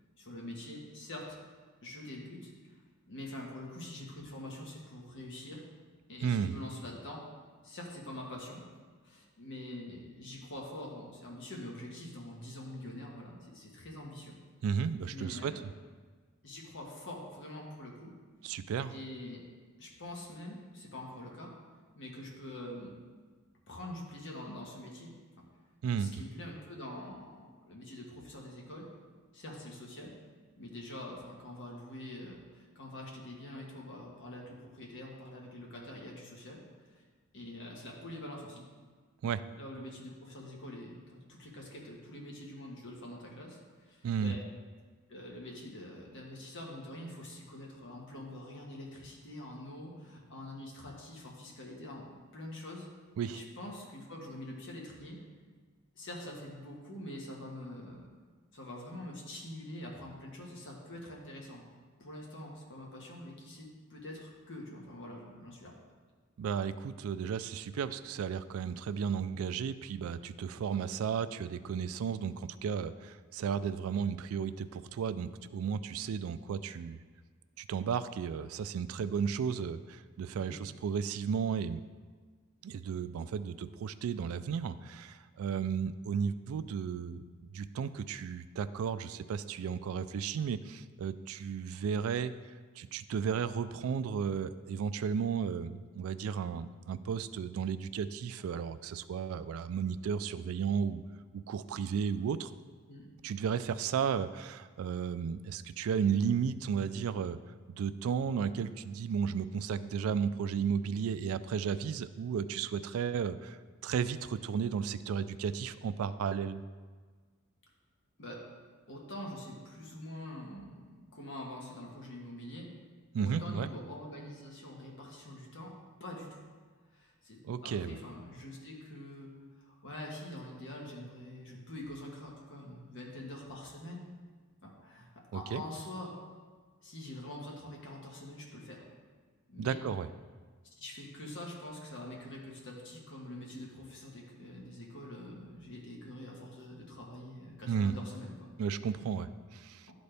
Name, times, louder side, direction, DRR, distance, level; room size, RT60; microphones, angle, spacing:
voice 1, 0.2-1.4 1.8-2.8 3.1-5.7 6.1-7.2 7.6-8.6 9.0-14.3 15.0-15.7 16.4-18.1 18.9-19.4 19.8-21.5 21.9-22.9 23.7-25.4 26.0-28.9 29.3-30.1 30.6-36.6 36.9-37.0 37.3-38.7 39.5-44.4 45.1-52.9 53.2-55.2 55.9-58.1 58.5-61.7 62.0-65.7 80.4-80.6 102.9-103.1 118.2-118.4 118.9-122.7 123.2-125.7 126.0-126.5 126.9-129.3 129.6-134.1 134.6-136.1 136.8-138.8 139.5-139.8 140.8-148.5, left 1 dB, 60° left, -1 dB, 1.4 m, -45 dB
voice 2, 6.2-6.6 14.6-15.5 18.4-18.9 25.8-26.2 39.2-39.4 44.0-44.4 53.2-53.4 66.4-77.0 77.6-81.8 82.6-92.3 92.8-101.0 101.3-102.5 103.2-107.4 107.7-113.6 113.8-116.6 123.1-123.7 127.4-128.0 135.3-135.6 139.6-140.1 147.7-147.9 148.6-149.9, right 7 dB, 75° right, 13 dB, 0.3 m, -34 dB
11.5 x 4.1 x 3.4 m, 1.5 s
head